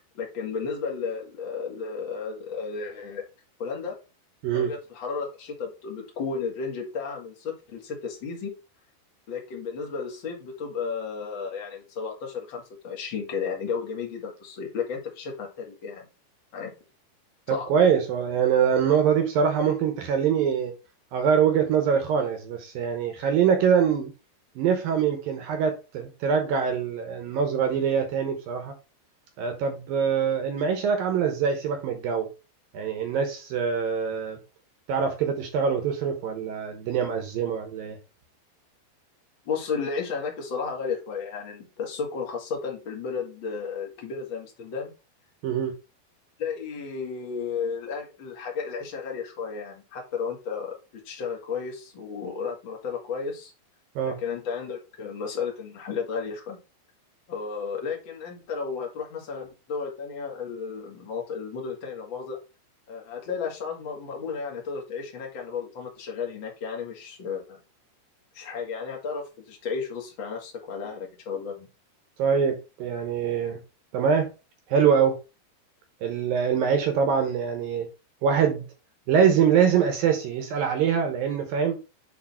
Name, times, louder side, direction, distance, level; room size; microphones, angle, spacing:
voice 1, 0.1-3.2 3.6-4.0 4.5-8.5 9.3-16.0 16.5-16.7 17.5-17.7 39.5-44.9 46.4-50.7 51.0-53.5 54.1-56.6 57.3-62.4 62.9-67.6 68.3-71.7, left 5 dB, 40° left, 2.0 m, -33 dB
voice 2, 17.5-20.7 21.1-24.1 24.6-28.7 29.4-32.3 32.7-34.4 34.9-38.0 45.4-45.7 54.0-54.2 72.2-73.6 73.9-74.3 74.7-75.2 76.0-77.9 78.2-78.7 79.1-81.8, right 7 dB, 70° right, 2.4 m, -24 dB
8.5 x 4.2 x 4.3 m
omnidirectional pair, 5.1 m